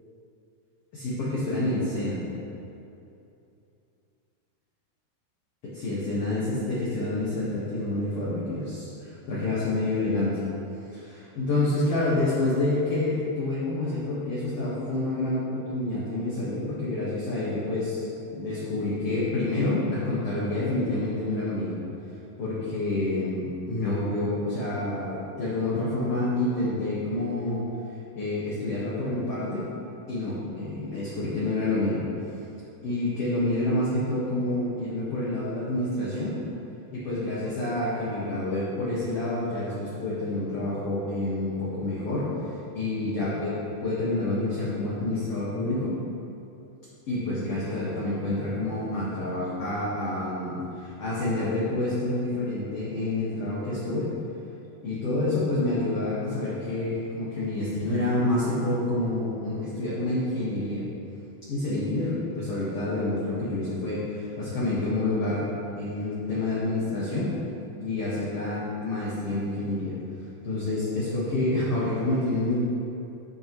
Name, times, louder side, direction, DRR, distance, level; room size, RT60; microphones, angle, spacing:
voice 1, 0.9-2.2 5.6-10.4 10.9-21.8 22.4-27.7 28.2-29.7 30.1-32.0 32.8-36.4 36.9-42.3 42.7-45.9 47.1-54.1 54.8-60.8 61.4-65.4 65.8-67.3 67.8-70.0 70.4-72.6, left 2 dB, 55° left, -9 dB, 1.8 m, -28 dB
12.5 x 8.6 x 3.2 m, 2.7 s
omnidirectional pair, 5.1 m